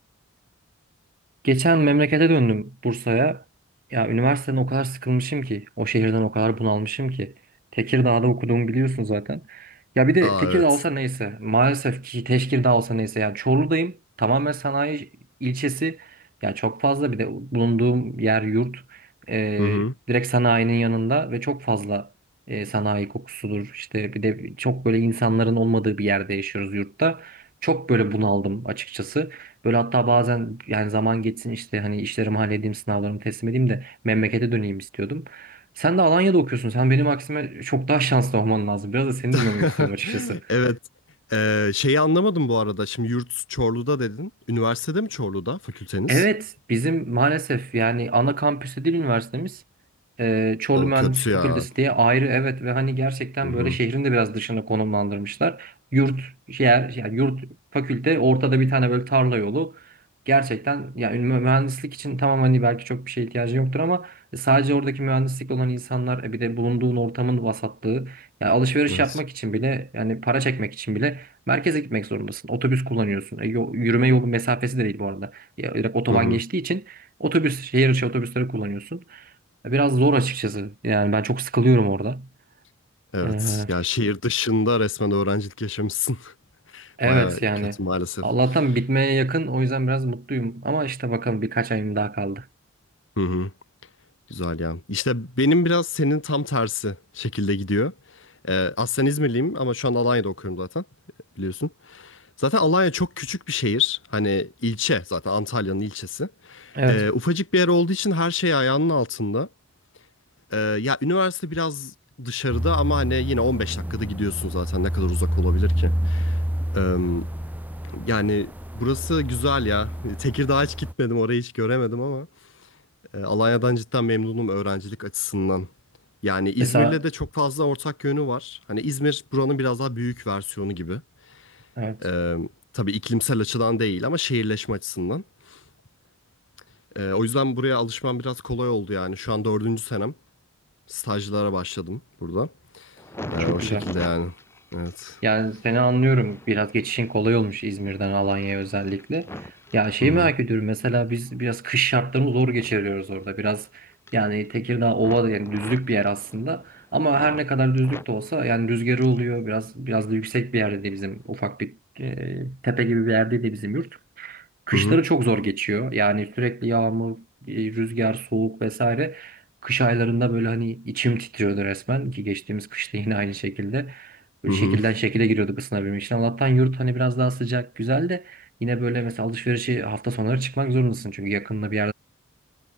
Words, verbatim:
Geçen memlekete döndüm Bursa'ya. Ya üniversiteden o kadar sıkılmışım ki, o şehirden o kadar bunalmışım ki. Tekirdağ'da okuduğumu biliyorsun zaten. Ya bir de Aa, Tekirdağ evet. olsa neyse. Maalesef ki Teşkirdağ olsa neyse. Yani Çorlu'dayım. Tamamen sanayi ilçesi. Ya çok fazla bir de bulunduğum yer yurt. Hı Ee, hı. direkt sanayinin yanında ve çok fazla e, sanayi kokusudur. İşte bir de çok böyle insanların olmadığı bir yerde yaşıyoruz yurtta. Çok böyle bunaldım açıkçası. Böyle hatta bazen yani zaman geçsin işte hani işlerimi halledeyim, sınavlarımı teslim edeyim de memlekete döneyim istiyordum. Sen de Alanya'da okuyorsun. Sen benim aksime çok daha şanslı olman lazım. Biraz da seni dinlemek istiyorum açıkçası. Evet. Ee, şeyi anlamadım bu arada. Şimdi yurt Çorlu'da dedin. Üniversitede mi Çorlu'da fakülteniz? Evet, bizim maalesef yani ana kampüsü değil üniversitemiz. Ee, Çorlu O kötü Mühendislik ya. Fakültesi diye ayrı, evet, ve hani Hı gerçekten böyle hı. şehrin de biraz dışına konumlandırmışlar. Yurt yer yani yurt fakülte ortada bir tane böyle tarla yolu. Gerçekten yani mü- mühendislik için tamam hani belki çok bir şeye ihtiyacı yoktur ama sadece oradaki mühendislik olan insanlar e, bir de bulunduğun ortamın vasatlığı, yani alışveriş Evet. yapmak için bile yani para çekmek için bile merkeze gitmek zorundasın. Otobüs kullanıyorsun. E, yo- yürüme yolu mesafesi de değil bu arada. Ya, direkt Hı otoban hı. geçtiği için otobüs, şehir içi otobüsleri kullanıyorsun. Biraz zor açıkçası. Yani ben çok sıkılıyorum orada. Evet. Ee, Ya şehir dışında resmen öğrencilik yaşamışsın. Baya evet yani kötü maalesef. Allah'tan bitmeye yakın, o yüzden biraz mutluyum. Ama işte bakalım, birkaç ayım daha kaldı. Hı hı. Güzel ya. İşte benim biraz senin tam tersi şekilde gidiyor. Ee, aslen İzmirliyim ama şu an Alanya'da okuyorum zaten. Biliyorsun. Zaten Alanya çok küçük bir şehir. Hani ilçe zaten Antalya'nın ilçesi. Evet. Ee, ufacık bir yer olduğu için her şey ayağının altında. Ee, ya üniversite biraz dışarıda ama hani yine on beş dakikada gidiyorsun zaten. Ne kadar uzak olabilir ki? Ee, yani burası güzel ya. Tekirdağ'a hiç gitmedim, orayı hiç göremedim ama e, Alanya'dan cidden memnunum öğrencilik açısından. Yani İzmir'le Mesela, de çok fazla ortak yönü var. Hani İzmir buranın biraz daha büyük versiyonu gibi. evet. Ee, tabii iklimsel açıdan değil ama şehirleşme açısından. Ee, o yüzden buraya alışmam biraz kolay oldu yani. Şu an dördüncü senem. Stajlara başladım burada. Ee, o Çok güzel. şekilde yani. Evet. Yani seni anlıyorum. Biraz geçişin kolay olmuş İzmir'den Alanya'ya özellikle. Ya Hı şeyi hı. merak ediyorum. Mesela biz biraz kış şartlarını zor geçiriyoruz orada. Biraz yani Tekirdağ ova, yani düzlük bir yer aslında. Ama her ne kadar düzlük de olsa yani rüzgarı oluyor. Biraz biraz da yüksek bir yerde de bizim ufak bir e, tepe gibi bir yerde de bizim yurt. Hı hı. Kışları çok zor geçiyor. Yani sürekli yağmur, e, rüzgar, soğuk vesaire. Kış aylarında böyle hani içim titriyordu resmen, ki geçtiğimiz kışta yine aynı şekilde. Hı Böyle hı. şekilden şekile giriyorduk ısınabilmek için. Allah'tan yurt hani biraz daha sıcak, güzel de yine böyle mesela alışverişi hafta sonları çıkmak zorundasın. Çünkü yakında bir yerde.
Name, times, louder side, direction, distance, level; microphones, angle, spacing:
voice 1, 1.4-3.4 3.9-7.3 7.7-15.1 15.4-16.1 16.4-19.0 19.3-22.1 22.5-40.5 46.1-49.6 50.2-59.8 60.3-79.2 79.6-82.3 83.2-83.7 87.0-87.8 88.2-92.4 106.7-107.1 126.6-127.0 131.8-132.0 143.4-143.9 145.2-163.9 164.2-174.2 174.4-181.9, right 2 dB, 45° right, 1.3 m, -23 dB
voice 2, 10.2-10.6 19.6-19.9 39.3-40.8 41.3-46.2 50.7-51.6 53.4-53.8 68.9-69.0 76.1-76.4 83.1-86.3 86.7-87.4 87.8-88.3 93.2-93.5 94.3-97.9 98.4-100.8 101.4-109.5 110.5-116.4 116.7-117.3 117.9-122.3 123.1-125.7 126.2-131.0 132.0-132.5 132.7-135.2 135.5-135.6 136.9-140.1 140.9-142.9 143.3-144.3 144.7-145.2 150.0-150.3 164.7-165.0 174.5-174.8, left 2 dB, 70° left, 4.5 m, -24 dB
sound 1, 112.5-120.9, equal, 10° right, 1.0 m, -27 dB
sound 2, 143.0-150.6 151.1-153.7 153.9-154.7 155.0-157.5 157.8-159.3 159.6-160.4 160.9-161.1, left 1 dB, 10° left, 5.6 m, -41 dB
head